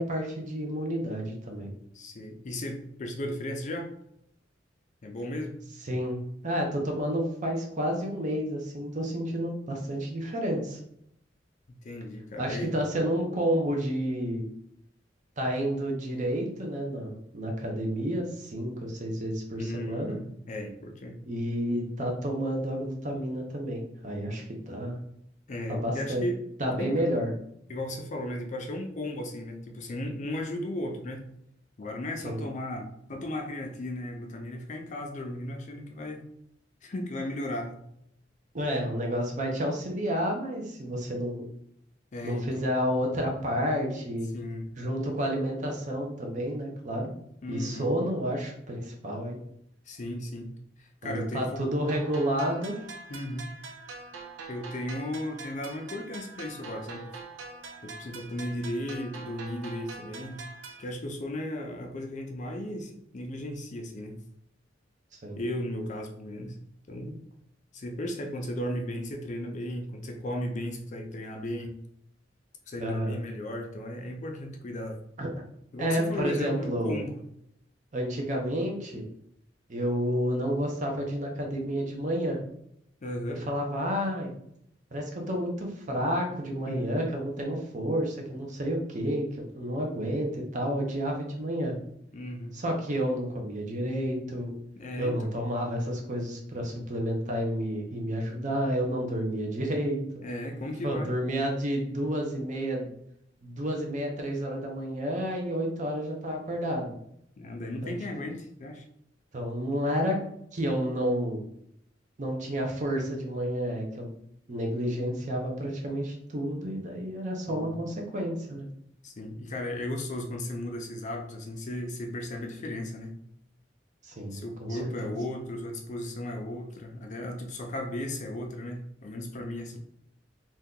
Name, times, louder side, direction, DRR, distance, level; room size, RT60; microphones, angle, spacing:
voice 1, 0.0-1.7 5.9-6.2 6.4-10.8 12.4-14.4 15.4-20.2 21.2-25.0 25.7-26.2 26.6-27.3 32.2-32.4 38.5-41.5 42.2-44.3 44.8-47.1 47.5-49.4 51.0-52.8 65.2-65.4 72.8-73.2 75.2-75.3 75.8-77.0 77.9-79.0 79.7-82.4 83.3-84.3 84.9-91.7 92.5-94.5 95.0-100.0 100.8-102.9 103.4-106.9 107.8-107.9 109.3-110.2 110.5-111.4 112.2-114.1 114.5-118.7 124.0-125.1, equal, 40° right, 1 dB, 0.7 m, -30 dB
voice 2, 1.9-3.9 5.0-5.6 11.7-12.7 19.6-21.2 25.5-26.4 26.8-27.1 27.7-31.2 31.8-36.2 36.8-37.8 42.1-42.6 44.3-44.6 47.4-47.9 49.9-50.5 50.8-51.6 53.1-53.5 54.5-57.1 57.8-60.4 60.8-64.2 65.4-66.6 66.9-67.2 67.7-71.7 72.7-75.0 75.7-77.2 83.0-83.4 86.7-86.9 92.1-92.6 94.8-95.3 100.2-101.1 107.4-108.8 117.5-117.7 119.0-123.2 124.3-129.8, left 1 dB, 40° left, 3 dB, 0.5 m, -35 dB
sound 1, 51.9-60.9, right 3 dB, 90° right, 0.5 m, -44 dB
2.7 x 2.3 x 3.6 m, 0.73 s
head